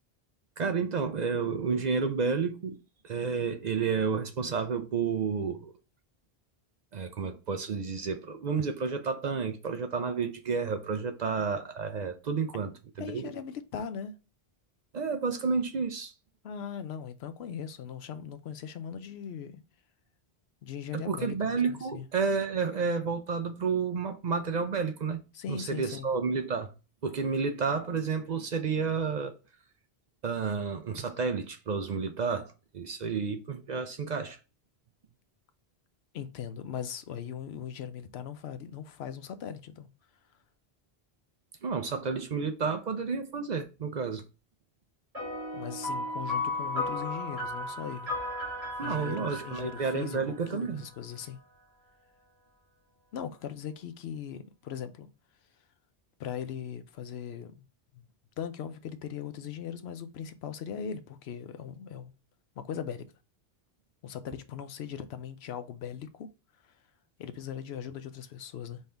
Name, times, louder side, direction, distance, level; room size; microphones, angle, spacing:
voice 1, 0.6-2.8 3.0-5.7 6.9-12.7 13.0-13.3 14.9-16.1 20.9-25.2 25.5-26.7 27.0-29.3 30.2-34.4 41.6-44.2 48.8-50.8, right 5 dB, 55° right, 0.6 m, -31 dB
voice 2, 13.0-14.1 16.4-19.6 20.6-22.1 25.3-26.1 36.1-39.9 45.5-48.1 48.8-51.4 53.1-55.1 56.2-57.6 57.9-58.1 58.4-62.1 62.6-63.0 64.0-66.3 67.2-68.8, left 8 dB, 85° left, 0.9 m, -39 dB
sound 1, 45.1-50.9, left 1 dB, 35° right, 2.6 m, -35 dB
5.4 x 2.8 x 3.3 m
omnidirectional pair, 1.0 m